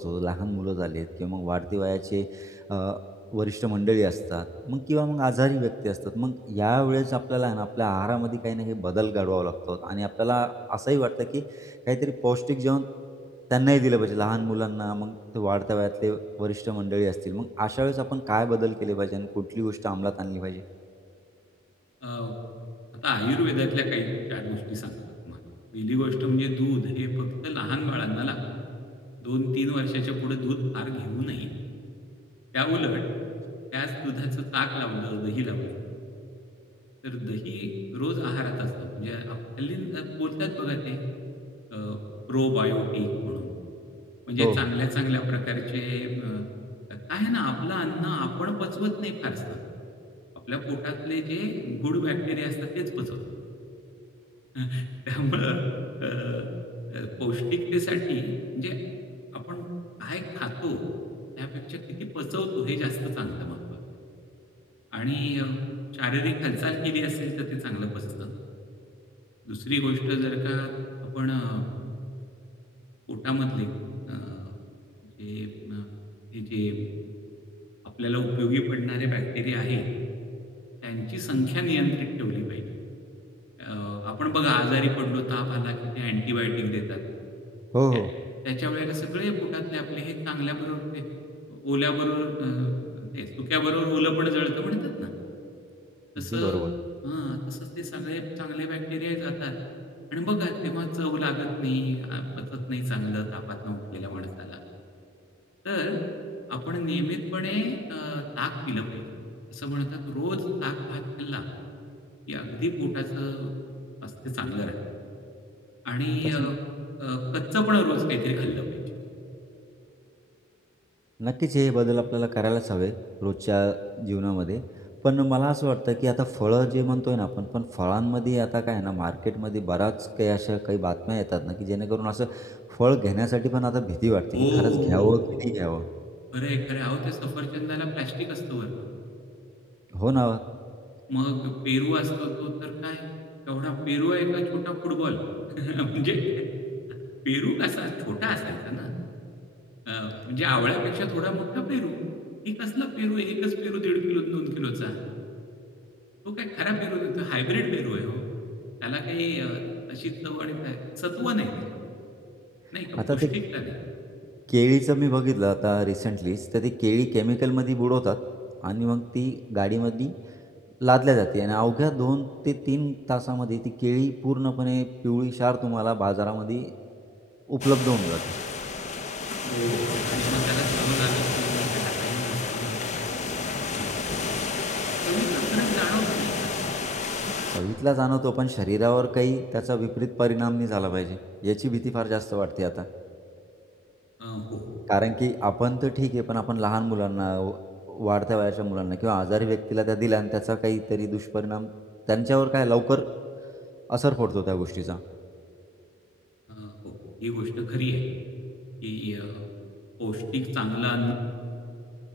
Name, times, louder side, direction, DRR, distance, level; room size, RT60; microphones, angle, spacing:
voice 1, 0.0-3.0 3.3-12.8 13.5-20.6 44.4-44.6 87.7-88.1 96.2-96.7 116.4-116.5 121.2-122.9 123.2-124.6 125.0-135.8 139.9-140.4 163.1-163.3 164.5-168.2 168.6-170.1 170.8-176.7 177.5-178.3 187.5-192.9 194.9-197.6 197.9-201.7 202.1-203.0 203.9-205.0, right 1 dB, 15° right, 12 dB, 0.6 m, -25 dB
voice 2, 22.0-22.3 23.0-25.4 25.7-28.4 29.2-31.5 32.5-33.0 33.7-35.8 37.0-41.0 41.7-42.0 42.3-43.5 44.3-46.5 46.9-49.6 50.5-53.2 54.5-55.6 56.0-56.5 56.9-58.8 59.3-59.7 60.0-60.9 61.4-63.6 64.9-65.6 66.0-68.3 69.5-70.7 71.1-71.7 73.1-73.7 74.1-74.5 75.2-75.9 76.3-76.9 78.0-79.9 80.8-82.6 83.6-87.0 87.9-88.0 88.4-91.0 91.5-95.1 96.2-96.6 97.0-99.6 100.1-104.6 105.6-106.0 106.5-109.0 109.5-111.5 112.3-113.5 114.0-114.8 115.8-116.6 117.0-118.7 134.3-135.2 136.3-138.8 141.1-143.0 143.5-145.2 145.6-146.2 147.2-148.9 149.9-152.0 152.4-155.0 156.2-158.3 158.8-161.6 162.7-163.7 179.5-182.8 183.5-183.8 185.0-186.5 194.2-194.7 206.5-206.9 207.2-208.0 208.8-209.5 210.0-211.1, left 1 dB, 75° left, 2 dB, 3.5 m, -28 dB
sound 1, 177.6-187.6, left 4 dB, 35° left, 1.4 m, -29 dB
27.5 x 24.5 x 5.5 m, 2.9 s
head